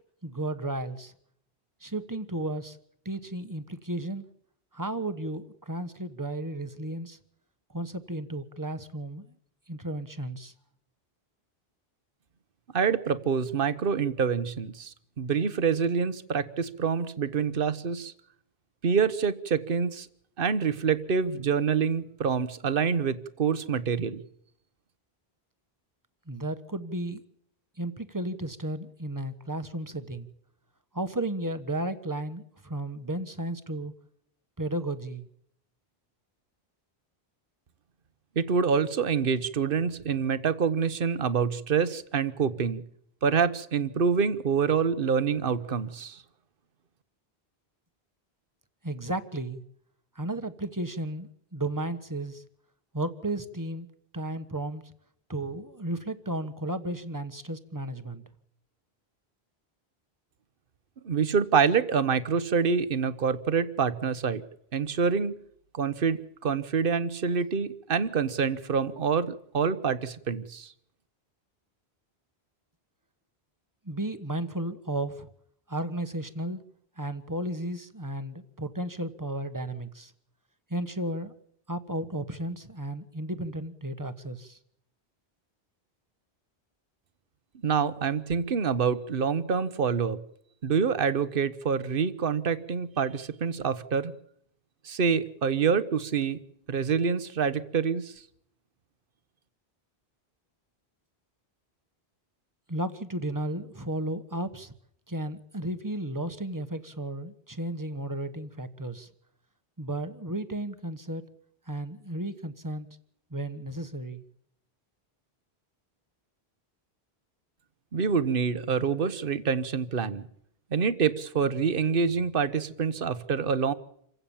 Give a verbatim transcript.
Guardrails. Shifting towards teaching implication, how would you translate diary resilience concept into classroom interventions? I'd propose micro interventions, brief resilience practice prompts between classes, peer check check ins, and reflective journaling prompts aligned with course material. That could be empirically tested in a classroom setting, offering a direct line from bench science to pedagogy. It would also engage students in metacognition about stress and coping, perhaps improving overall learning outcomes. Exactly. Another application domains is workplace team time prompts to reflect on collaboration and stress management. We should pilot a micro study in a corporate partner site, ensuring confid- confidentiality and consent from all, all participants. Be mindful of organizational and policies and potential power dynamics. Ensure opt out options and independent data access. Now, I'm thinking about long term follow up. Do you advocate for recontacting participants after, say, a year to see resilience trajectories? Longitudinal follow ups can reveal lasting effects or changing moderating factors, but retain consent and reconsent when necessary. We would need a robust retention plan. Any tips for re engaging participants after a long?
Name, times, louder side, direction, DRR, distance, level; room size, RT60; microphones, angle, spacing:
voice 1, 0.2-1.1 1.8-2.8 3.0-4.2 4.7-7.2 7.7-9.3 9.7-10.5 26.3-27.2 27.8-30.3 30.9-33.9 34.6-35.3 48.8-49.6 50.1-52.4 52.9-53.9 54.1-54.9 55.3-58.2 73.8-75.3 75.7-76.6 77.0-80.1 80.7-81.3 81.7-84.6 102.7-104.7 105.1-109.1 109.8-111.2 111.7-112.9 113.3-114.2, right 1 dB, 20° right, 11 dB, 1.3 m, -34 dB
voice 2, 12.7-18.1 18.8-20.1 20.4-24.2 38.4-42.8 43.2-46.2 61.0-64.4 64.7-65.3 65.7-70.7 87.6-90.2 90.6-94.1 94.8-96.4 96.7-98.1 117.9-120.2 120.7-123.7, right 6 dB, 60° right, 14 dB, 1.2 m, -26 dB
28.0 x 16.0 x 7.2 m, 0.71 s
omnidirectional pair, 1.1 m